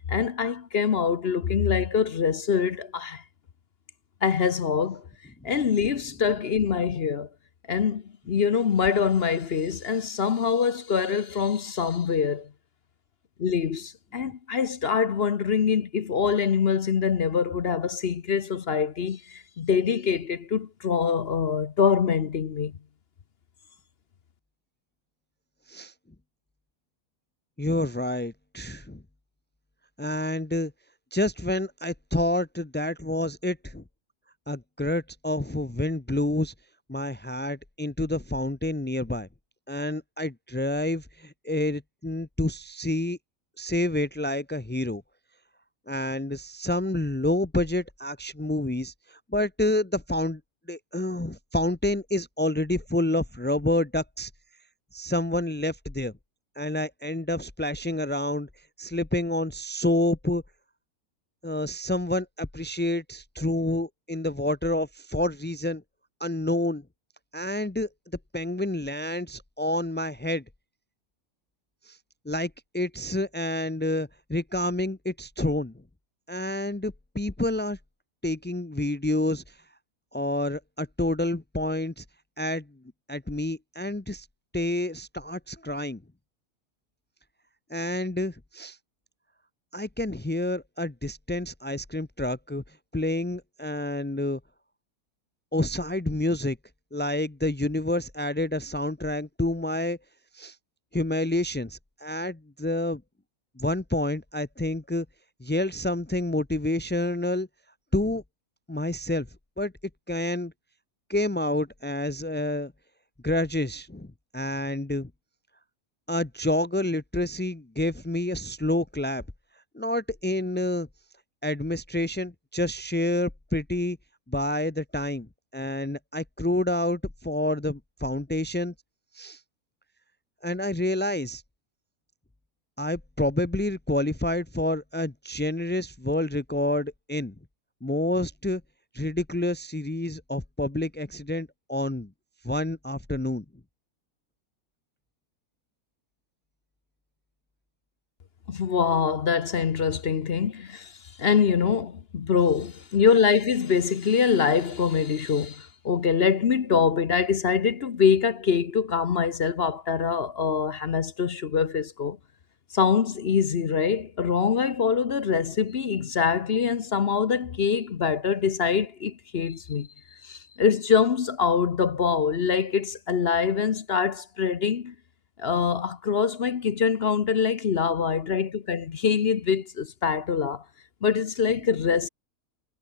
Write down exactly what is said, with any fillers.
and I came out looking like a wrestled a hedgehog and leaves stuck in my hair and you know mud on my face and somehow a squirrel from somewhere leaves. And I start wondering in- if all animals in the neighborhood have a secret society dedicated to tro- uh, tormenting me. You're right. And uh, just when I thought that was it, a gust of wind blows my hat into the fountain nearby, and I drive it to see save it like a hero and some low budget action movies. But uh, the found, uh, fountain is already full of rubber ducks someone left there, and I end up splashing around, slipping on soap uh, someone appreciates through in the water of for reason unknown, and the penguin lands on my head like it's uh, and uh, reclaiming its throne, and people are taking videos or a total points at at me and stay starts crying, and I can hear a distant ice cream truck playing and uh, oscillate music like the universe added a soundtrack to my humiliations. At the one point, I think uh, yelled something motivational to myself, but it can came out as a grudges, and a jogger literacy gave me a slow clap, not in uh, administration, just sheer pretty by the time. And I crowed out for the foundation, and I realized I probably qualified for a generous world record in most ridiculous series of public accident on one afternoon. Wow, that's an interesting thing. And you know, bro, your life is basically a live comedy show. Okay, let me top it. I decided to bake a cake to calm myself after a, a hamster sugar fisco. Sounds easy, right? Wrong, I follow the recipe exactly, and somehow the cake batter decide it hates me. It jumps out the bowl like it's alive and starts spreading uh, across my kitchen counter like lava. I tried to contain it with spatula, but it's like a recipe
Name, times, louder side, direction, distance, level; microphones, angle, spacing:
voice 1, 0.0-3.2 4.2-5.0 5.4-7.3 7.7-12.5 13.4-22.8 148.5-162.2 162.7-169.9 170.2-174.9 175.4-180.6 181.0-182.1, left 6 dB, 50° left, 1.0 m, -24 dB
voice 2, 27.6-29.0 30.0-30.7 31.1-33.8 34.5-36.5 36.9-39.3 39.7-43.2 43.6-45.0 45.9-50.4 50.7-54.3 54.9-56.1 56.6-58.5 58.8-60.4 61.4-65.8 66.2-66.8 67.3-67.9 68.3-70.4 71.9-72.0 72.3-75.7 76.3-77.8 78.2-79.6 80.1-82.0 82.4-82.6 83.1-84.3 84.5-86.0 87.7-88.8 89.7-92.6 92.9-94.4 95.5-96.6 96.9-100.0 100.3-100.6 100.9-103.0 103.6-105.1 105.4-107.5 107.9-108.2 108.7-109.3 109.6-109.7 110.1-110.5 111.1-112.7 113.2-114.1 114.3-115.1 116.1-119.2 119.7-120.9 121.4-124.0 124.3-128.7 129.1-129.4 130.4-131.4 132.8-137.3 137.8-138.6 138.9-142.1 142.4-143.4, left 1 dB, 15° left, 0.3 m, -28 dB
omnidirectional pair, 1.6 m